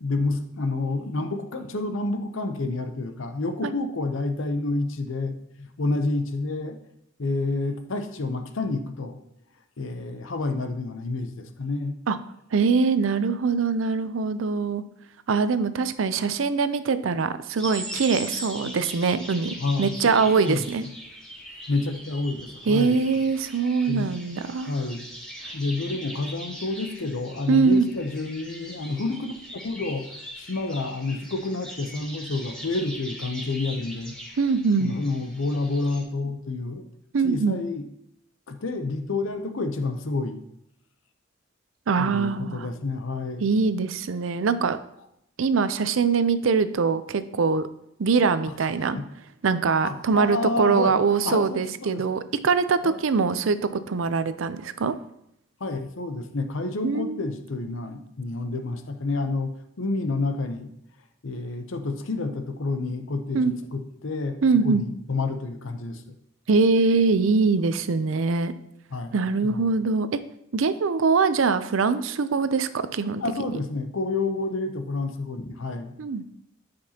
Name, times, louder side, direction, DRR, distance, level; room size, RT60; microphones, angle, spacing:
voice 1, 0.0-6.8 7.2-9.2 9.8-12.0 19.6-20.7 21.7-23.0 23.9-24.1 24.7-25.1 25.5-34.1 34.8-36.9 37.2-37.8 38.5-40.4 42.0-43.4 48.9-49.0 49.8-51.0 51.2-52.0 52.8-52.9 55.6-60.7 61.2-63.4 63.7-64.4 64.6-66.0 68.9-69.1 69.4-69.6 73.2-75.9, left 3 dB, 80° left, 7 dB, 0.7 m, -29 dB
voice 2, 12.5-14.8 15.3-20.8 22.7-24.7 25.4-25.5 27.5-27.9 34.4-34.9 37.1-37.6 41.9-42.7 43.4-44.8 45.4-47.7 48.0-49.0 49.4-54.9 56.8-57.2 63.3-63.5 64.4-64.8 66.5-68.5 69.1-70.2 70.5-73.2 73.5-73.6 76.0-76.2, right 4 dB, 80° right, 12 dB, 0.5 m, -23 dB
sound 1, 17.5-36.0, right 1 dB, 5° left, 2.8 m, -40 dB
12.5 x 5.2 x 2.9 m, 0.77 s
head